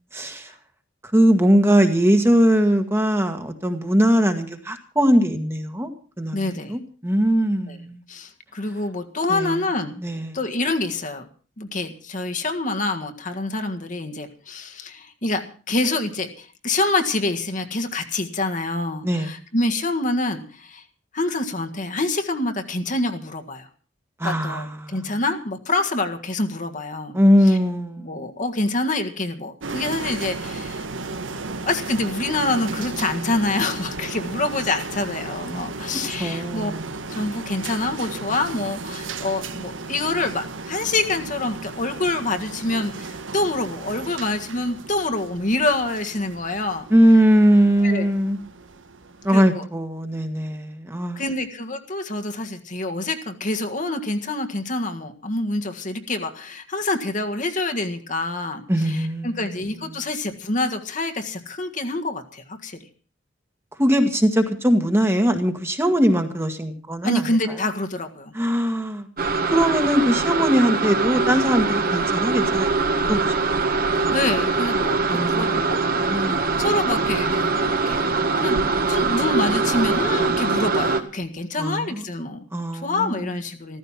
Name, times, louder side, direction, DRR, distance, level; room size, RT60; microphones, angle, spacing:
voice 1, 0.1-0.5 1.1-5.9 6.2-8.0 9.3-9.6 10.0-10.4 19.0-19.3 24.2-25.0 27.1-28.3 36.2-36.9 46.9-48.4 49.2-51.2 58.7-59.5 59.9-60.0 63.8-67.2 68.3-69.1 69.5-73.5 75.1-76.7 81.6-82.0 82.5-83.3, equal, 15° right, 5 dB, 1.6 m, -20 dB
voice 2, 6.3-6.8 7.7-7.8 8.1-10.0 10.3-11.3 11.6-15.4 15.7-20.8 21.1-23.7 24.2-27.2 27.5-27.6 28.0-30.8 31.6-36.7 37.1-46.9 47.8-48.1 49.3-49.6 51.2-62.8 67.0-68.3 74.1-78.0 78.3-78.6 78.9-82.4 82.7-83.8, left 2 dB, 40° left, 6 dB, 1.7 m, -26 dB
sound 1, 29.6-49.3, right 3 dB, 90° right, 1.4 m, -35 dB
sound 2, 69.2-81.0, right 3 dB, 50° right, 1.6 m, -22 dB
14.5 x 14.5 x 5.8 m, 0.39 s
head